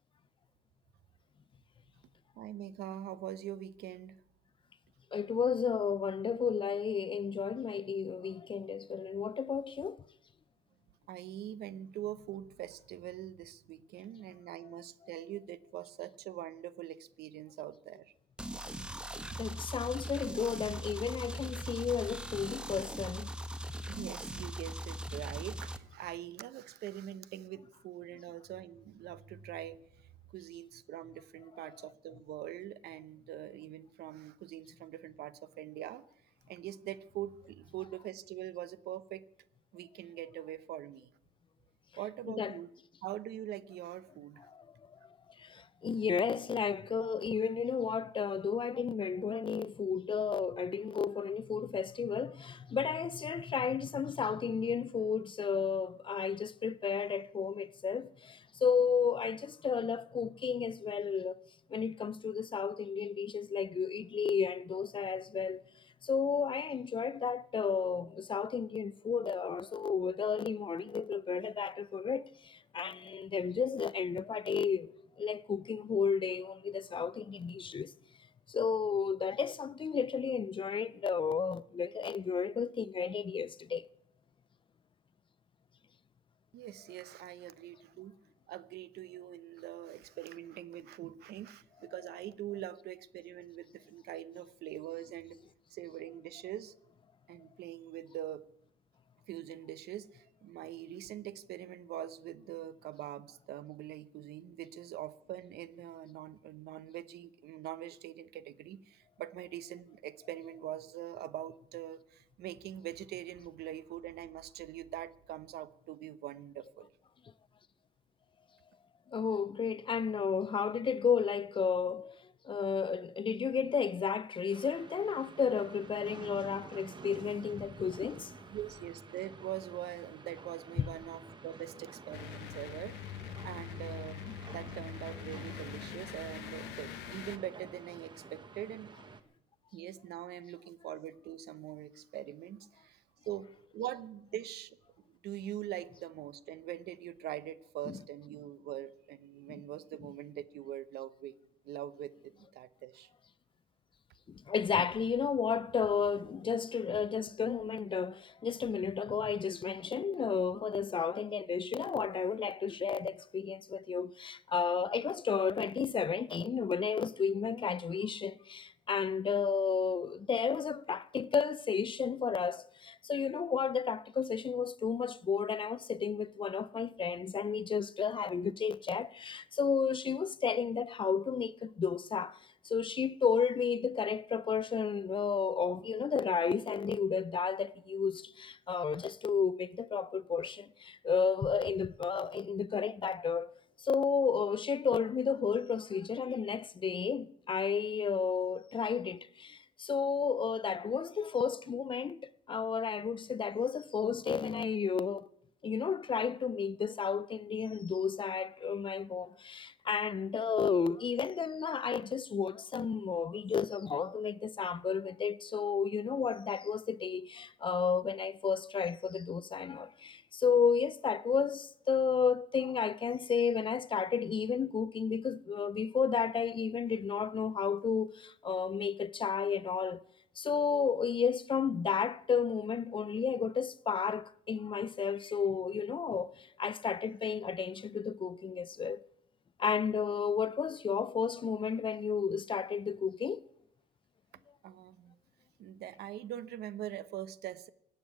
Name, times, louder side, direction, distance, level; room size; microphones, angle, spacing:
voice 1, 2.4-4.1 11.1-18.1 23.9-29.8 30.3-36.0 36.5-39.2 39.7-41.1 42.0-42.7 43.0-44.4 86.5-88.1 88.5-95.4 95.7-96.7 97.3-98.4 99.3-116.9 128.5-132.9 133.4-134.2 134.5-138.9 139.7-143.5 143.7-144.8 145.1-151.3 151.6-152.1 152.4-153.1 244.6-245.2 245.6-247.7, right 12 dB, 75° right, 0.9 m, -43 dB
voice 2, 5.1-10.0 19.4-23.3 42.3-42.5 44.5-44.7 45.4-61.4 61.7-65.6 66.0-74.9 75.2-77.9 78.5-83.8 119.1-128.3 147.9-148.0 149.5-149.6 154.3-182.4 182.6-193.5 193.8-205.3 205.6-230.0 230.4-239.0 239.6-243.4, left 6 dB, 30° left, 0.5 m, -32 dB
sound 1, 18.4-25.8, right 1 dB, 5° right, 1.1 m, -40 dB
sound 2, 124.5-139.2, right 4 dB, 25° right, 1.3 m, -50 dB
sound 3, 132.1-137.4, left 12 dB, 85° left, 0.8 m, -44 dB
17.5 x 8.0 x 9.5 m
cardioid pair, 110°, 17 cm